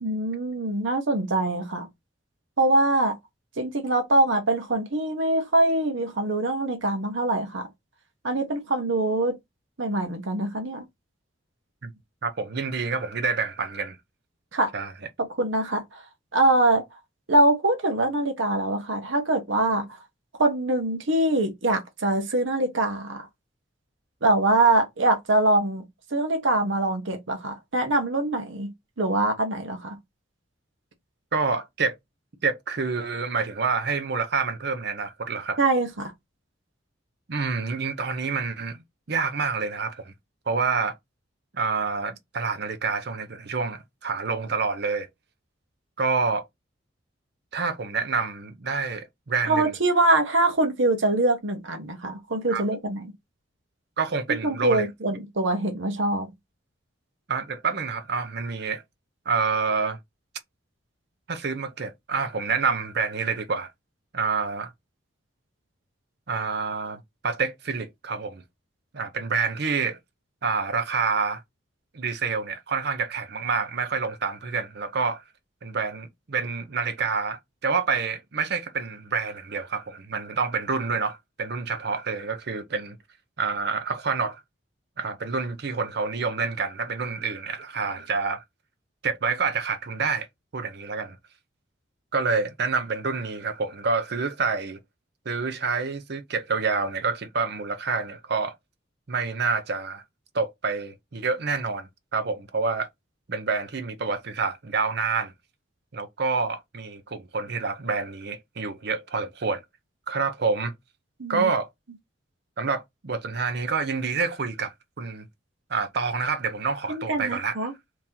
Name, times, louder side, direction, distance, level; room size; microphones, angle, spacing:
voice 1, 0.0-1.9 2.6-3.2 3.6-7.7 8.2-9.4 9.8-10.8 14.5-14.7 15.2-16.0 16.3-16.8 17.3-19.9 20.4-23.3 24.2-25.9 26.1-30.0 35.6-36.1 49.4-53.0 54.4-56.3 111.2-111.5 116.9-117.7, right 2 dB, 80° right, 1.0 m, -23 dB
voice 2, 12.2-14.0 14.7-14.9 31.3-31.9 32.4-35.6 37.3-38.8 39.1-40.1 40.5-40.9 41.5-45.1 46.0-46.5 47.5-49.7 52.5-52.8 54.0-54.9 57.3-58.8 59.3-60.0 61.3-63.7 64.1-64.7 66.3-68.4 68.9-70.0 70.4-71.4 71.9-75.2 75.6-83.0 83.4-84.4 85.0-88.4 89.0-90.3 90.5-91.2 92.1-94.8 95.3-98.5 99.1-100.0 100.3-102.9 103.3-105.3 105.9-109.6 110.1-110.7 111.3-111.7 112.6-115.3 115.7-117.7, right 4 dB, 55° right, 0.7 m, -27 dB
2.9 x 2.8 x 3.7 m
head